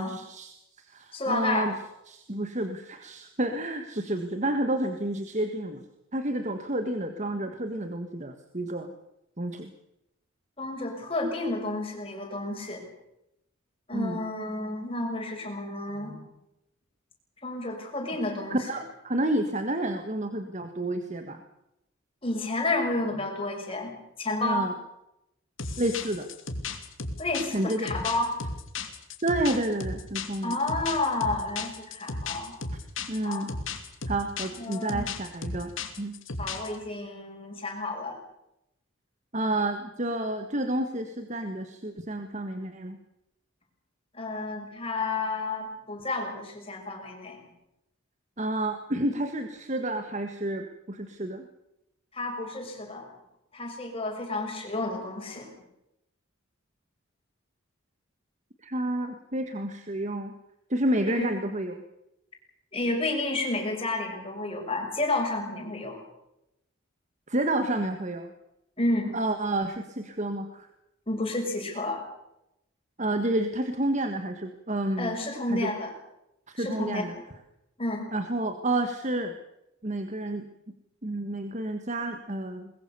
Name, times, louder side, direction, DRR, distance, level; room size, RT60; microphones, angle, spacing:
voice 1, 0.0-1.7 2.1-5.8 6.1-8.9 9.4-9.7 13.9-14.2 18.5-21.4 24.4-24.7 25.8-26.3 27.5-27.9 29.2-30.6 33.1-33.5 34.1-35.7 36.0-36.1 39.3-43.0 48.4-51.5 58.6-60.3 60.7-61.8 67.3-68.3 69.1-70.7 73.0-75.2 75.5-75.7 76.5-77.1 78.1-79.3 79.8-80.4 81.0-82.7, right 1 dB, 35° right, 7 dB, 1.5 m, -30 dB
voice 2, 1.1-1.7 10.6-12.9 13.9-16.3 17.4-18.6 22.2-24.7 27.2-28.3 30.4-32.5 33.2-33.5 34.6-35.0 36.4-38.2 44.1-47.4 52.1-53.1 53.5-55.5 61.1-61.3 62.7-66.0 68.8-69.1 71.1-72.0 75.0-75.9 76.6-77.2 77.8-78.1, left 2 dB, 25° left, 1 dB, 6.2 m, -31 dB
sound 1, 25.6-36.8, left 3 dB, 70° left, 2.7 m, -35 dB
21.5 x 21.5 x 6.9 m, 0.86 s
head